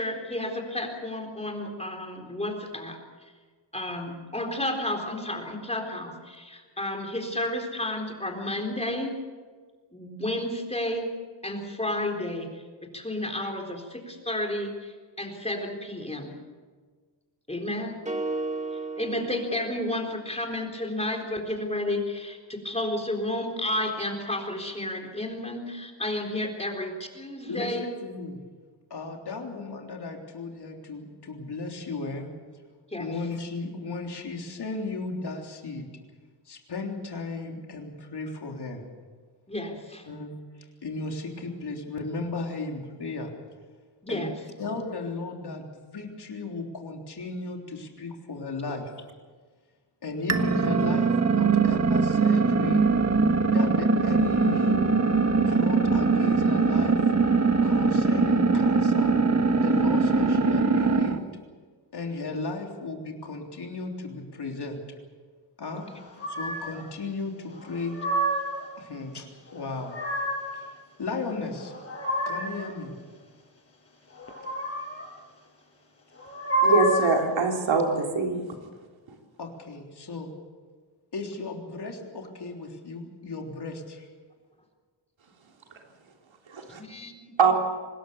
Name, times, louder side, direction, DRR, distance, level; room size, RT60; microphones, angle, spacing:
voice 1, 0.0-3.0 3.7-9.1 9.9-11.1 11.4-12.5 12.9-16.3 17.5-18.0 19.0-27.8 32.9-33.1 39.5-40.0 44.0-44.3 86.7-87.5, left 1 dB, 15° left, 3 dB, 4.0 m, -31 dB
sound 1, 18.1-20.4, right 3 dB, 15° right, 2.0 m, -34 dB
voice 2, 27.5-28.4 28.9-32.3 33.0-35.9 36.5-38.8 40.0-40.4 40.8-43.3 44.1-44.3 44.6-49.1 50.0-52.8 53.4-54.8 55.5-57.0 57.6-59.1 59.6-61.3 61.9-64.8 65.6-65.9 66.4-68.0 68.8-70.0 70.5-70.7 71.0-71.8 72.3-72.9 79.4-80.3 81.1-84.1, left 3 dB, 60° left, 2 dB, 3.5 m, -35 dB
sound 2, 50.3-61.2, right 4 dB, 35° right, 1.4 m, -22 dB
Recording kittles, 66.2-66.8 67.6-68.6 69.6-70.6 71.5-72.6 74.2-75.0 76.2-77.2, equal, 30° left, 6.8 m, -28 dB
voice 3, 76.6-78.4 86.5-86.8 87.4-87.5, right 4 dB, 85° right, 2 dB, 3.5 m, -23 dB
26.0 x 20.0 x 7.1 m, 1.5 s
wide cardioid pair, 135°, 45 cm